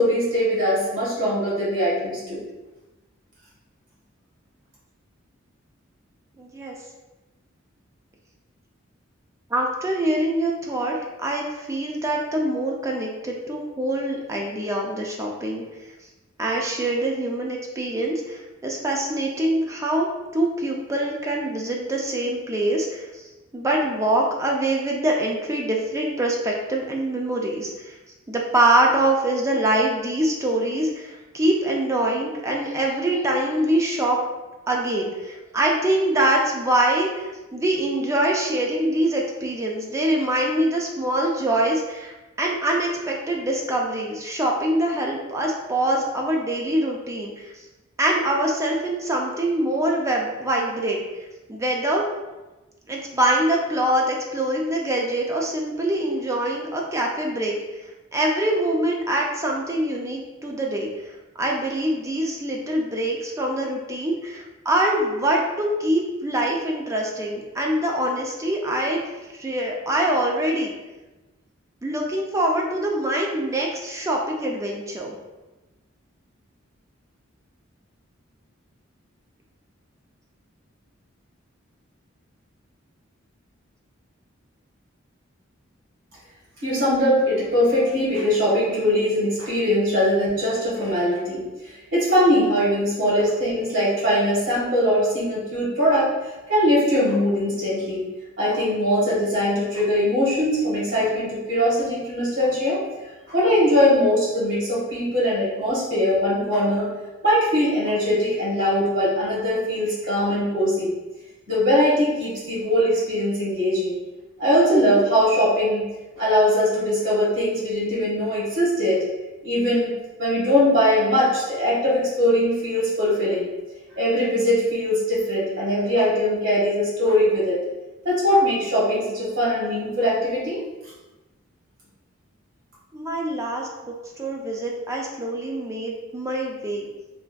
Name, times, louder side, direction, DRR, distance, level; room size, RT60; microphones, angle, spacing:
voice 1, 0.0-2.4 86.6-98.1 98.4-102.8 103.3-106.9 107.2-110.9 111.5-114.0 114.4-115.9 116.2-119.0 119.4-119.9 120.2-123.5 124.0-127.6 128.0-130.6, equal, 70° right, -8 dB, 1.4 m, -21 dB
voice 2, 6.4-6.8 9.5-15.6 16.4-20.1 20.3-23.3 23.5-27.9 28.3-34.2 34.7-47.6 48.0-51.0 51.5-52.0 52.9-57.6 58.1-60.9 61.4-69.0 69.3-70.7 71.8-75.1 132.9-136.9, right 1 dB, 15° right, -1 dB, 0.3 m, -24 dB
3.3 x 2.5 x 2.2 m, 1.1 s
head